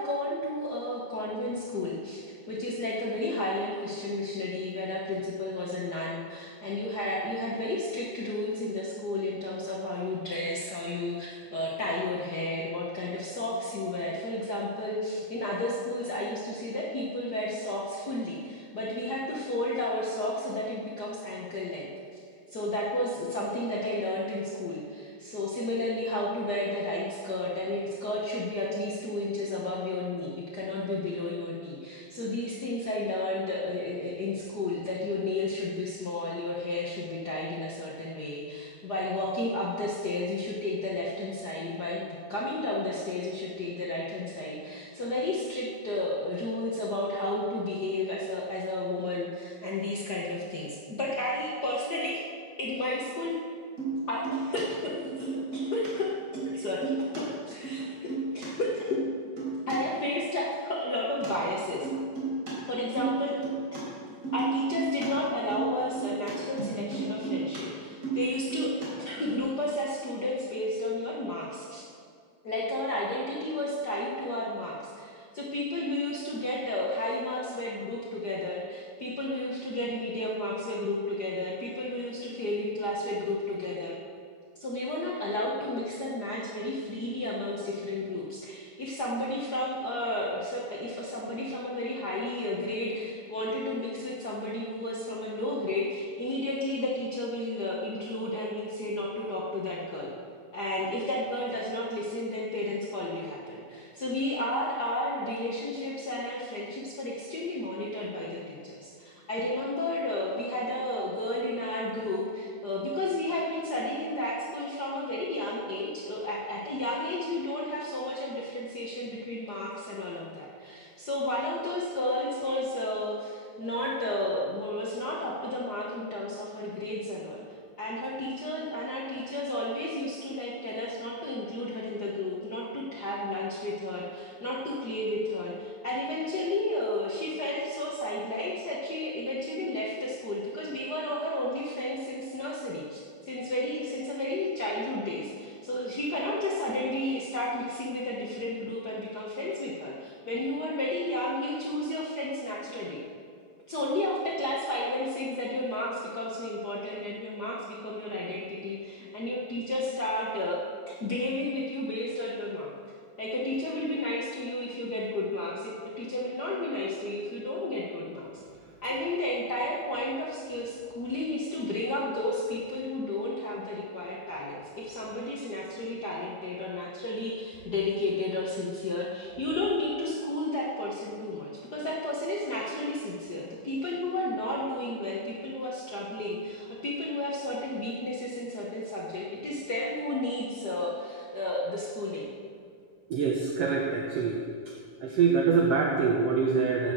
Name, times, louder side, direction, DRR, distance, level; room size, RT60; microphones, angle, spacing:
voice 1, 0.0-2.2 2.5-22.2 22.5-42.0 42.3-52.2 52.5-53.4 54.1-59.0 59.7-61.9 62.7-63.4 64.3-68.7 69.0-71.9 72.4-84.0 84.5-100.1 100.5-127.4 127.8-153.0 153.7-160.6 160.9-162.7 163.2-168.3 168.8-192.3, left 1 dB, 80° left, -4 dB, 0.9 m, -32 dB
sound 1, 53.8-54.0 54.2-54.6 55.0-55.9 56.2-56.5 56.8-57.2 57.6-58.5 58.9-59.1 59.4-59.8 61.2-61.3 61.8-62.5 62.8-63.8 64.2-65.1 65.3-67.6 67.9-68.9 69.3-69.4, right 4 dB, 45° right, 4.8 m, -33 dB
voice 2, 193.1-194.4 195.0-196.9, right 5 dB, 70° right, 0 dB, 1.5 m, -25 dB
16.5 x 6.0 x 6.4 m, 2.1 s
omnidirectional pair, 3.9 m